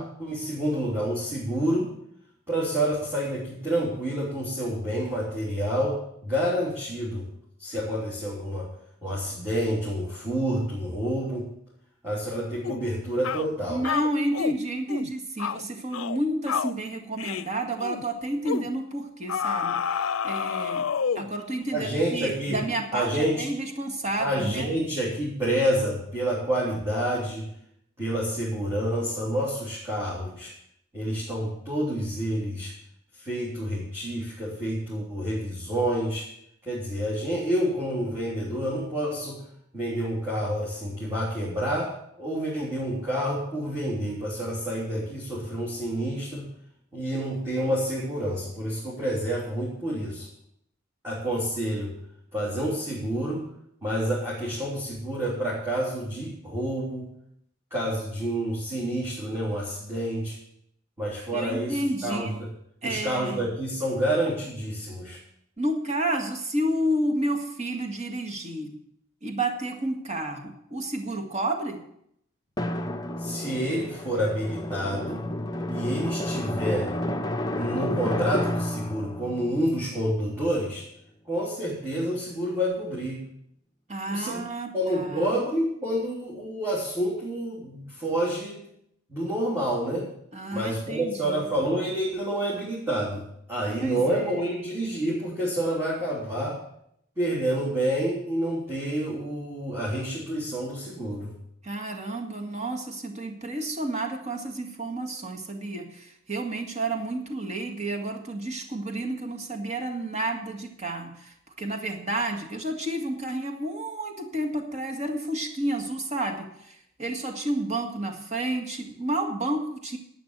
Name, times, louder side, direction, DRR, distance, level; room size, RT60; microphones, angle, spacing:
voice 1, 0.0-1.9 2.5-7.3 7.6-8.7 9.0-11.5 12.0-13.8 21.7-22.6 22.9-23.4 24.2-27.5 28.0-30.5 30.9-32.7 33.2-36.3 36.6-39.4 39.7-41.9 42.2-46.5 46.9-50.3 51.0-51.9 52.3-53.4 53.8-57.1 57.7-60.4 61.0-62.5 62.8-65.2 73.2-75.2 75.7-76.9 77.6-80.8 81.3-83.2 84.1-84.4 84.7-88.6 89.1-90.1 90.5-96.6 97.2-101.3, right 1 dB, 10° right, -7 dB, 3.4 m, -28 dB
sound 1, 12.6-12.9 13.2-13.5 13.8-14.6 14.9-15.1 15.4-15.6 15.9-16.2 16.5-16.7 17.2-17.5 17.8-18.0 18.4-18.7 19.3-21.3, left 7 dB, 85° left, 0.5 m, -29 dB
voice 2, 13.7-20.9 21.2-24.7 61.3-62.3 62.8-63.5 65.6-68.7 69.2-71.8 83.9-85.4 90.3-91.5 93.8-94.5 101.6-120.0, right 1 dB, 35° right, 4 dB, 1.9 m, -30 dB
Drum, 72.6-80.9, left 1 dB, 20° left, 0.7 m, -31 dB
11.5 x 8.4 x 8.2 m, 0.73 s
head